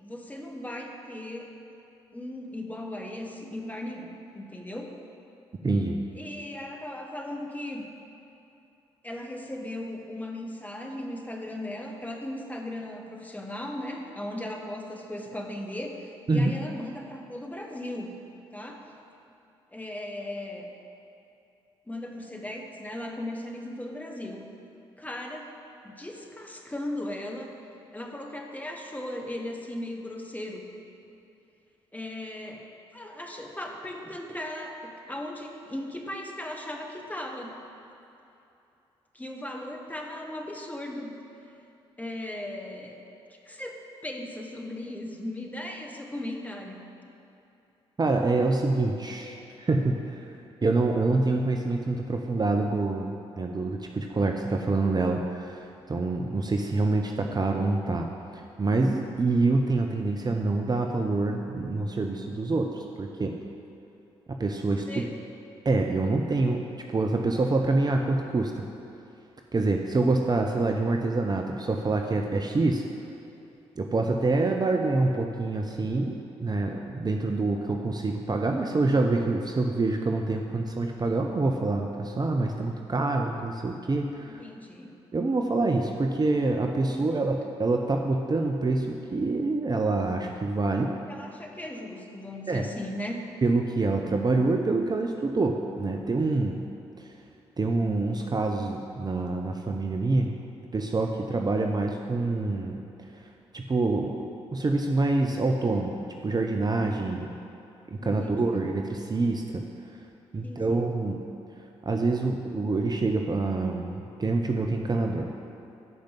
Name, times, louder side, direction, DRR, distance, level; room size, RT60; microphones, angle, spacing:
voice 1, 0.0-1.5 2.1-4.1 4.3-5.0 6.1-7.9 9.0-18.1 18.5-18.9 19.7-20.7 21.9-24.4 25.0-25.5 25.8-27.5 27.9-30.6 31.9-37.6 39.1-41.2 42.0-43.0 43.4-46.8 64.7-65.2 84.3-84.9 86.9-87.2 91.1-93.3 108.0-108.6 110.4-110.9, left 1 dB, 10° left, 1 dB, 1.7 m, -37 dB
voice 2, 5.6-6.0 16.3-16.5 48.0-50.3 50.6-58.1 58.3-63.3 64.3-65.0 65.6-66.6 66.9-68.6 69.5-72.9 73.8-84.4 85.1-90.9 92.5-92.7 93.4-96.7 97.0-97.1 97.6-100.4 100.7-102.8 103.5-104.2 104.5-107.3 107.9-109.6 110.3-111.2 111.8-115.3, right 3 dB, 30° right, 3 dB, 0.8 m, -26 dB
11.0 x 5.1 x 7.5 m, 2.7 s
hypercardioid pair, 40°, 13 cm